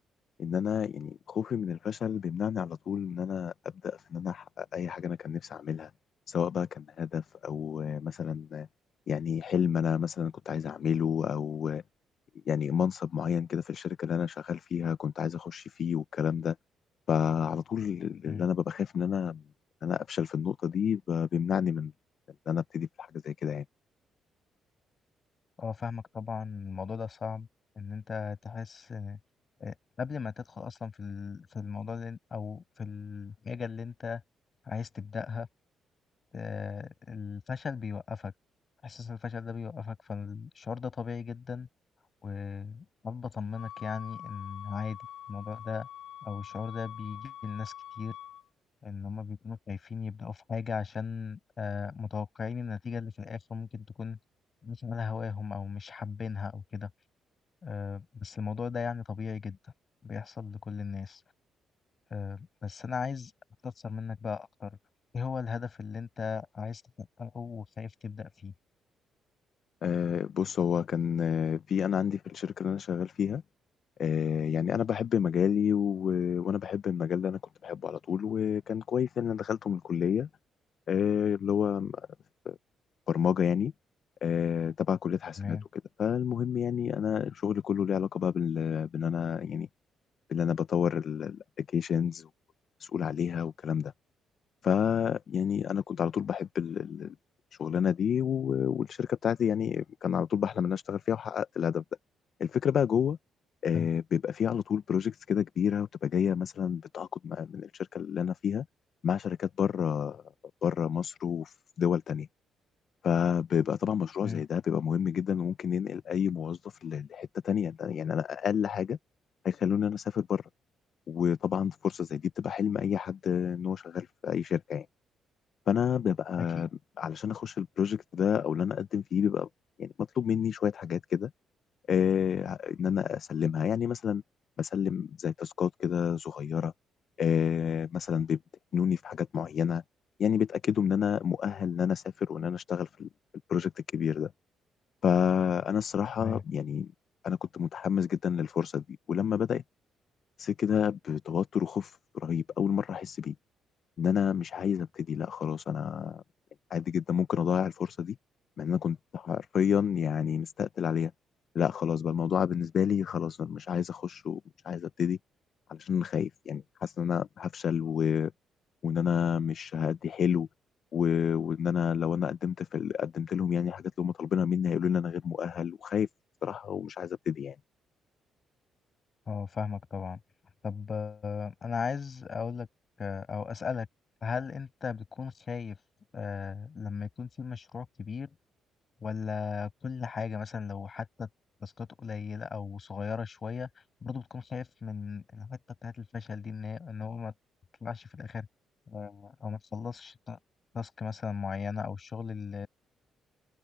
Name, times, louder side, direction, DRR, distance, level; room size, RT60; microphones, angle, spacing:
voice 1, 0.4-3.5 3.8-5.9 6.3-8.7 9.1-11.8 12.5-16.6 17.1-19.4 19.8-21.9 22.5-23.6 69.8-73.4 74.0-80.3 80.9-82.1 82.5-82.6 83.1-83.7 84.2-85.6 86.0-89.7 90.3-92.3 92.8-93.9 94.6-97.2 97.6-101.8 102.4-103.2 103.6-108.7 109.0-110.2 110.6-112.3 113.0-119.0 119.4-120.4 121.1-124.9 125.7-126.7 127.0-129.5 129.8-131.3 131.9-134.2 134.6-136.7 137.2-138.4 138.7-139.8 140.2-143.1 143.5-144.3 145.0-146.9 147.2-149.6 150.4-153.3 154.0-156.2 156.7-158.2 158.6-161.1 161.5-165.2 165.7-168.3 168.8-170.5 170.9-176.1 176.4-177.6, left 8 dB, 60° left, 0.6 m, -29 dB
voice 2, 25.6-27.5 27.8-29.2 29.6-34.2 34.7-35.5 36.3-38.3 38.8-41.7 42.2-45.0 45.3-45.9 46.2-48.2 48.8-54.2 54.6-56.9 57.6-59.6 60.0-61.2 62.1-63.3 63.6-64.8 65.1-68.5 85.4-85.6 103.7-103.9 114.2-114.4 126.5-126.7 146.2-146.4 179.3-180.2 180.6-182.7 183.0-183.9 184.2-185.8 186.1-188.3 189.0-191.3 191.6-193.7 194.0-197.3 197.8-198.5 198.9-200.4 200.7-202.7, left 6 dB, 45° left, 5.7 m, -37 dB
Wind instrument woodwind instrument, 43.5-48.5, left 11 dB, 75° left, 3.7 m, -45 dB
open air
cardioid pair, 90°, 0 cm